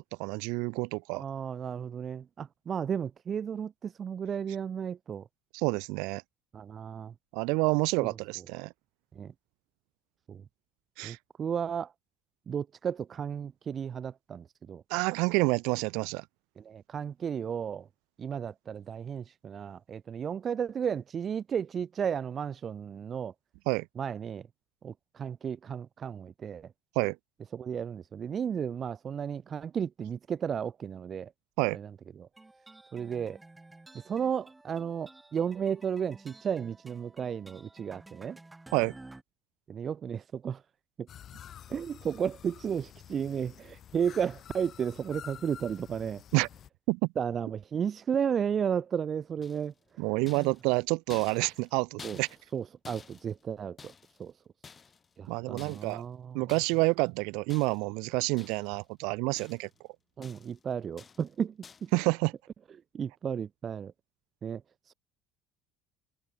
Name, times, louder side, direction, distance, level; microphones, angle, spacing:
voice 1, 0.0-1.2 5.5-6.2 7.3-8.7 11.0-11.2 14.9-16.2 23.7-23.9 27.0-27.2 31.6-31.8 38.7-38.9 46.3-46.5 46.9-47.0 50.0-52.3 55.3-56.0 56.3-59.7 61.9-62.3, right 29 dB, 70° right, 0.4 m, -28 dB
voice 2, 1.1-5.2 6.5-7.1 8.0-8.1 9.1-9.3 10.3-10.4 11.0-11.9 12.5-14.8 16.6-17.9 18.2-23.3 24.0-24.5 24.8-26.7 27.5-31.3 31.7-31.9 32.2-32.3 32.9-33.4 34.0-38.4 39.7-40.6 41.7-46.2 47.2-50.0 50.4-50.5 52.0-52.2 52.5-53.9 54.2-54.3 55.2-56.5 60.2-61.9 62.9-63.9 64.4-64.6 64.9-65.0, right 7 dB, 40° right, 1.0 m, -33 dB
sound 1, 32.3-39.2, right 2 dB, 15° right, 2.1 m, -53 dB
sound 2, 41.1-46.7, left 10 dB, 50° left, 1.4 m, -49 dB
sound 3, 49.4-49.9 50.3-52.6 52.8-54.3 54.6-55.2 55.6-56.1 56.5-56.9 57.5-58.0 58.4-58.9 59.1-59.8 60.2-60.6 61.0-61.3 61.6-62.0, left 5 dB, 30° left, 5.6 m, -51 dB
hypercardioid pair, 65°, 0 cm